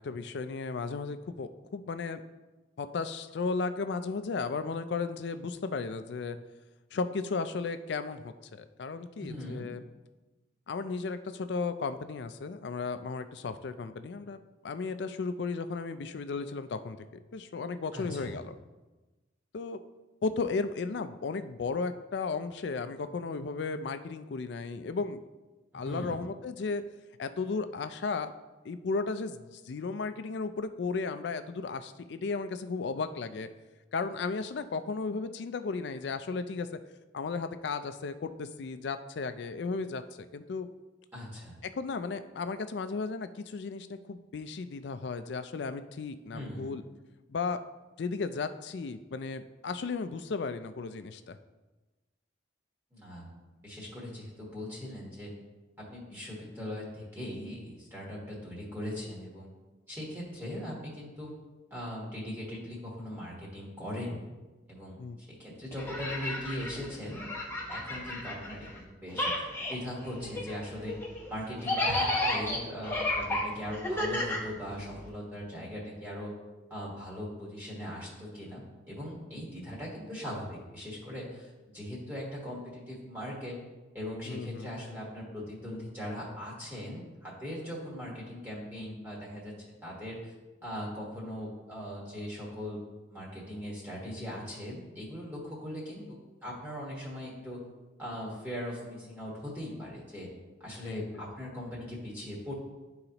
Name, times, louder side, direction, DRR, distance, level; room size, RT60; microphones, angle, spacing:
voice 1, 0.0-2.2 2.8-6.4 6.9-9.8 10.7-18.5 19.5-19.8 20.2-25.2 25.7-26.8 27.2-28.3 28.6-33.5 33.9-36.7 37.1-40.7 41.8-46.8 47.3-47.6 48.0-51.4 65.0-65.2 84.3-84.7 100.8-101.2, left 4 dB, 60° left, 10 dB, 0.4 m, -35 dB
voice 2, 9.2-9.7 17.9-18.4 25.7-26.2 41.1-41.6 46.2-46.8 52.9-53.3 53.6-55.3 55.8-59.5 59.9-61.3 61.7-64.2 64.7-65.0 65.3-67.3 67.7-70.9 71.3-76.3 76.7-83.6 83.9-89.5 89.8-90.3 90.6-92.8 93.1-97.6 98.0-100.3 100.6-102.5, left 1 dB, 10° right, -5 dB, 1.4 m, -40 dB
sound 1, 65.7-68.8 69.1-75.1, left 1 dB, 10° left, 1.0 m, -33 dB
11.5 x 3.9 x 2.9 m, 1.2 s
head